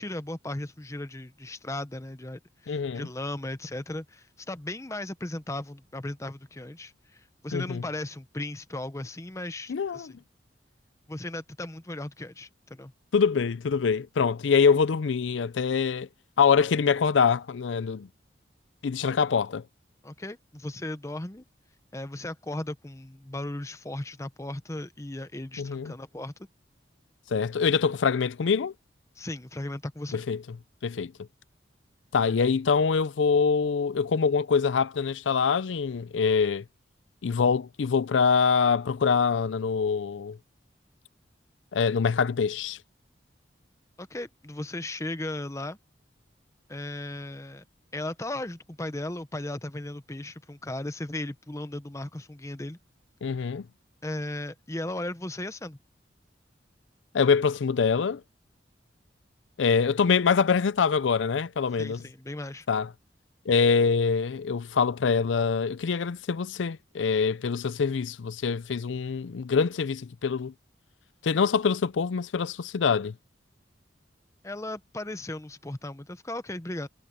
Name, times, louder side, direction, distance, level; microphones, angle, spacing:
voice 1, 0.0-10.1 11.1-12.9 20.0-21.4 21.9-26.3 29.2-30.2 44.0-45.8 46.7-47.6 47.9-52.8 54.0-55.8 61.8-62.7 74.4-76.9, left 1 dB, 15° left, 0.8 m, -36 dB
voice 2, 2.7-3.1 7.5-7.8 9.7-10.1 13.1-16.1 16.4-18.1 18.8-19.6 25.6-25.9 27.3-28.7 30.1-30.4 30.8-31.1 32.1-36.6 37.2-40.4 41.7-42.8 53.2-53.6 57.1-58.2 59.6-62.0 62.7-62.9 63.5-70.5 71.2-73.1, left 5 dB, 90° left, 0.5 m, -24 dB
head